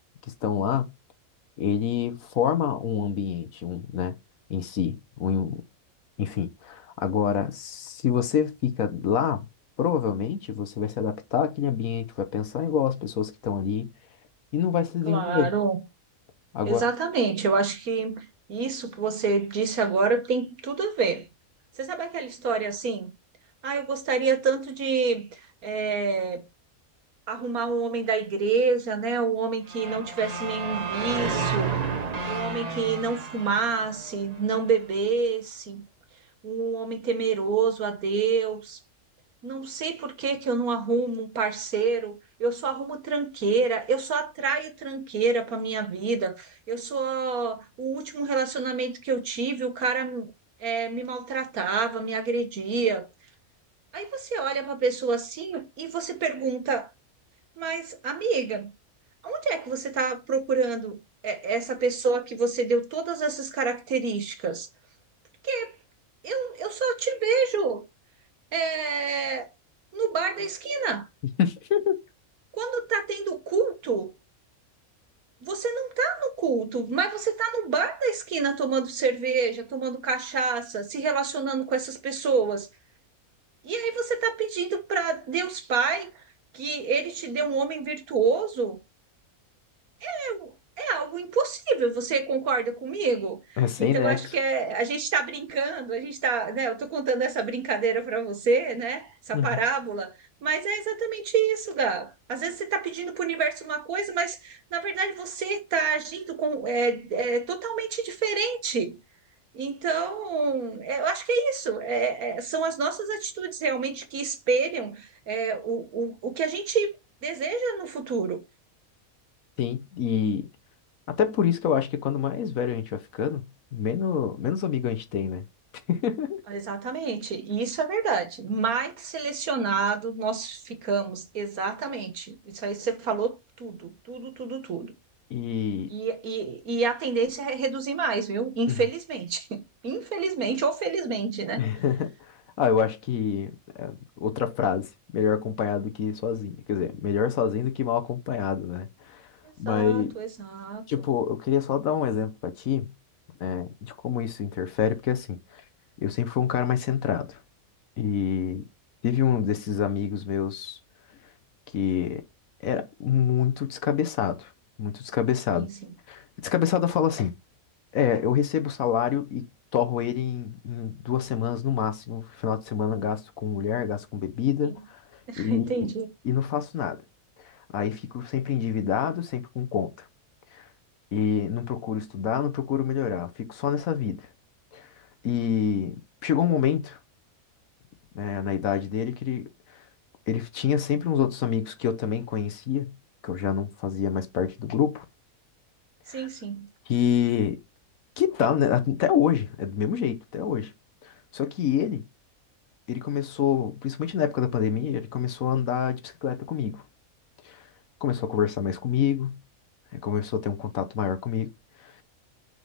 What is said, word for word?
que estão lá, ele forma um ambiente, um, né, em si, um, enfim. Agora, se você fica lá, provavelmente você vai se adaptar àquele ambiente, vai pensar igual as pessoas que estão ali e não vai se desenvolver. Claro, Agora, exatamente. Eu acho que isso que você disse agora tem tudo a ver. Você sabe aquela história assim? Ah, eu gostaria tanto de eh, arrumar um homem da igreja, né? Um homem que não tivesse nenhum vício, um homem que não fumasse, não bebesse, um homem temeroso a Deus. Não sei por que que eu não arrumo um parceiro. Eu só arrumo tranqueira, eu só atraio tranqueira para minha vida. Eu sou o último relacionamento que eu tive, o cara eh, me maltratava, me agredia. Aí você olha uma pessoa assim e você pergunta, mas amiga, onde é que você está procurando eh, essa pessoa que você deu todas essas características? Porque eu, eu só te vejo é, no bar da esquina. Quando tá tendo culto, você não tá no culto, mas você tá no bar da esquina tomando cerveja, tomando cachaça, se relacionando com essas pessoas. E aí você tá pedindo para Deus Pai que ele te dê um homem virtuoso? É algo impossível, você concorda comigo? é sem Então, eu acho que nexo. é, a gente está brincando, a gente está, né, eu estou contando essa brincadeira para você, né, essa Uhum. parábola, mas é exatamente isso, Gá. Às vezes você está pedindo para o universo uma coisa, mas na verdade você está agindo com, é, é, totalmente diferente. Então, é, eu acho que é isso. É- é- são as nossas atitudes realmente que espelham é, o, o, o que a gente deseja no futuro. Sim, e até por isso que eu acho que quando mais velho a gente vai ficando, menos, menos amigo a gente tem, né? Exatamente, isso é verdade. Mais selecionado nós ficamos, exatamente. Isso aí você falou tudo, tudo, tudo, tudo. E E, e, e a tendência é reduzir mais, viu? Infelizmente. Infelizmente ou felizmente, né? ah, eu acho que é, outra frase, melhor acompanhado do que sozinho. Quer dizer, melhor sozinho do que mal acompanhado, né? Mas, Exato, exato. tipo, eu queria só dar um exemplo pra ti, é, de como isso interfere, porque assim, eu sempre fui um cara mais centrado. E teve um desses amigos meus que era muito descabeçado, muito Sim, descabeçado. sim. Descabeçado eu falo assim, é, eu recebo o salário e torro ele em, em duas semanas no máximo. Final de semana gasto com mulher, gasto com bebida e, Entendi. e não faço nada. Aí fico sempre endividado, sempre com conta. E não procuro estudar, não procuro melhorar, fico só nessa vida. E chegou um momento, né, na idade dele que ele, ele tinha sempre uns outros amigos que eu também conhecia, que eu já não fazia mais parte do grupo, Sim, sim. que, que tá, né, até hoje, é do mesmo jeito, até hoje. Só que ele, ele começou, principalmente na época da pandemia, ele começou a andar de bicicleta comigo. Começou a conversar mais comigo, eh, começou a ter um contato maior comigo.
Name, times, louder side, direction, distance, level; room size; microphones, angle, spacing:
voice 1, 0.4-0.9 1.6-4.2 4.5-5.6 6.2-9.5 9.8-13.9 14.5-15.5 16.5-16.9 71.2-72.0 93.6-94.4 99.3-99.6 119.6-120.5 121.1-125.4 125.9-126.4 135.3-135.9 138.7-138.8 141.6-142.3 142.6-143.5 143.8-149.2 149.6-150.2 150.9-152.9 153.4-155.6 156.0-157.4 158.0-158.6 159.0-160.8 161.7-162.2 162.6-164.5 164.8-165.7 166.1-167.3 167.9-175.0 175.4-175.9 176.2-177.0 177.4-180.1 180.5-180.7 181.1-184.3 184.7-184.9 185.2-187.0 188.1-189.8 190.3-193.0 193.2-195.0 196.1-196.3 196.9-197.6 198.2-200.7 201.0-202.1 202.9-206.8 207.4-207.6 208.0-209.4 209.9-211.5 211.8-211.9, left 8 dB, 70° left, 1.2 m, -26 dB
voice 2, 15.1-15.8 16.6-21.3 21.8-23.1 23.6-26.4 27.3-31.8 32.3-35.8 36.4-38.8 39.4-50.3 50.6-53.1 53.9-56.9 57.6-58.7 59.2-61.0 61.2-64.7 65.4-65.7 66.2-67.8 68.5-69.5 69.9-71.0 72.5-74.1 75.4-82.7 83.6-86.1 86.5-88.8 90.0-90.5 90.8-93.4 93.8-100.1 100.4-109.0 109.5-116.9 117.2-118.4 126.5-133.3 133.6-134.9 135.9-141.6 149.7-150.8 165.5-165.9 174.6-174.7 175.3-176.1 196.1-196.7, right 5 dB, 80° right, 1.7 m, -27 dB
sound 1, 29.7-34.7, right 5 dB, 30° right, 0.9 m, -31 dB
6.3 x 3.9 x 5.3 m
omnidirectional pair, 1.5 m